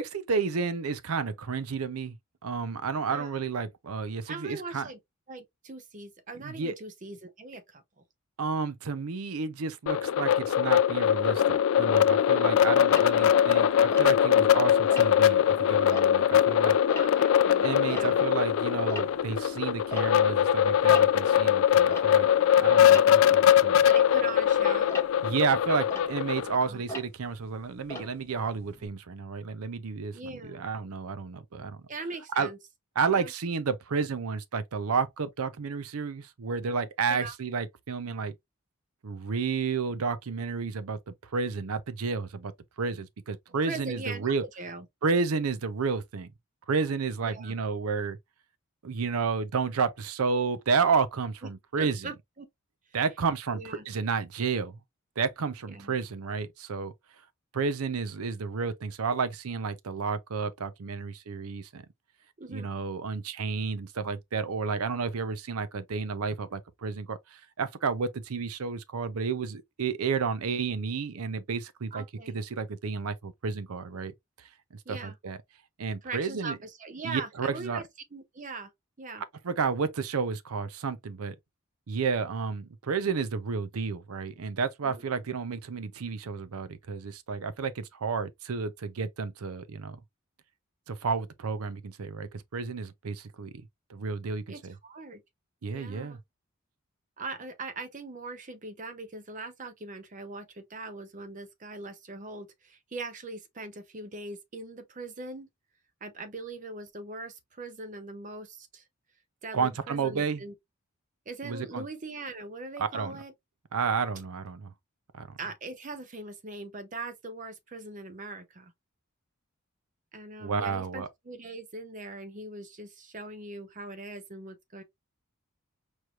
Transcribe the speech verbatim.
sixty Days In is kinda cringy to me. Um, I don't I don't really like, uh, yeah, I sixty only it's watched, ki like like, two season or not even Yeah. two seasons, maybe a couple. Um, to me, it just looks like it's not being realistic, you know, I feel like I don't really think I feel like it was also TV, if you get what I mean, like, I feel like inmates, I feel like, you know, they see the cameras and stuff like that, like, they see everything, I feel like I don't know, I feel like it was kinda So they put on a show? Yeah, I feel like inmates also, they see the cameras, so it's like, "Let let me get let me get Hollywood famous right now, right? Let let me do this, let me do Yeah. that." I don't know I don't know, but I don't know. Yeah, that makes I sense. I like Yeah. seeing the prison ones, like the Lock Up documentary series where they're, like, Yeah. actually, like, filming, like, real documentaries about the prison, not the jails, about the prisons, because prison Prison, is the yeah, not real the jail. prison is the real thing. Prison is like, you Yeah. know, where, you know, "Don't drop the soap," that all comes from prison. That comes from Yeah. prison, not jail. That comes from Yeah. prison, right? So, prison is is the real thing, so I like seeing, like, the Lock Up documentary series and, you Mhm. know, Unchained and stuff like that, or, like, I don't know if you ever seen, like, A Day in the Life of, like, a prison guard. I forgot what the TV show is called, but it was it aired on A&E, and it basically, like, you get to Okay. see, like, the day in life of a prison guard, right, and stuff Yeah. like that, and Corrections prison i officer, yeah, yeah, I corrections believe I are seen yeah, yeah. I forgot what the show is called, something, but yeah, um, prison is the real deal, right, and that's why I Mhm. feel like they don't make too many TV shows about it, 'cause it's like I feel like it's hard to to get them to, you know, to follow with the program, you can say, right, 'cause prison is basically the real deal, you can It's say. hard. Yeah, Yeah. yeah. I I I think more should be done because the last documentary I watched with dad was when this guy, Lester Holt, he actually spent a few days in the prison. I I believe it was the worst prison and the most deadly Guantanamo prison is Bay? in it's in Was it Guan Louisiana, what do they I call don't know. it? I I don't know I don't know. I don't Uh, know. it has a famous name, but that's the worst prison in America. And, um, yeah, he Wow, spent a wha few days in there, and he was just showing you how it is and what's good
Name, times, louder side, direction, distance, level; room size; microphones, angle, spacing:
voice 1, 0.0-2.2 2.4-4.9 6.4-6.7 8.4-16.8 17.6-22.3 22.6-23.8 25.2-31.8 32.4-32.5 33.0-38.3 39.0-42.5 42.8-44.4 45.0-46.3 46.7-48.2 48.8-51.9 52.9-54.8 55.2-56.9 57.5-61.8 62.5-74.1 74.9-75.4 75.8-76.6 77.0-77.8 79.4-81.4 81.9-90.0 90.9-93.5 93.9-94.7 95.6-96.2 109.5-110.4 111.4-111.8 112.8-113.2 113.7-114.7 115.1-115.3 120.4-121.1, right 5 dB, 85° right, 0.6 m, -31 dB
voice 2, 4.3-5.0 5.3-8.0 12.9-13.0 17.0-18.3 23.8-24.9 26.6-26.8 30.1-30.7 31.9-32.6 33.1-33.3 37.1-37.3 43.6-44.9 47.2-47.6 51.8-52.5 53.5-53.8 55.7-56.0 62.4-62.7 71.9-72.3 74.9-75.2 76.0-77.9 78.1-78.7 79.0-79.2 84.8-85.0 94.5-95.2 95.7-96.2 97.2-105.5 106.0-108.8 109.4-110.5 111.3-113.3 115.4-118.7 120.1-124.8, right 3 dB, 35° right, 0.6 m, -41 dB
sound 1, 9.9-26.6, left 9 dB, 70° left, 0.3 m, -22 dB
Tick-tock, 12.9-14.5 14.9-15.3 15.8-18.5 18.7-28.9, left 1 dB, 10° left, 1.1 m, -42 dB
4.6 x 3.1 x 2.4 m
head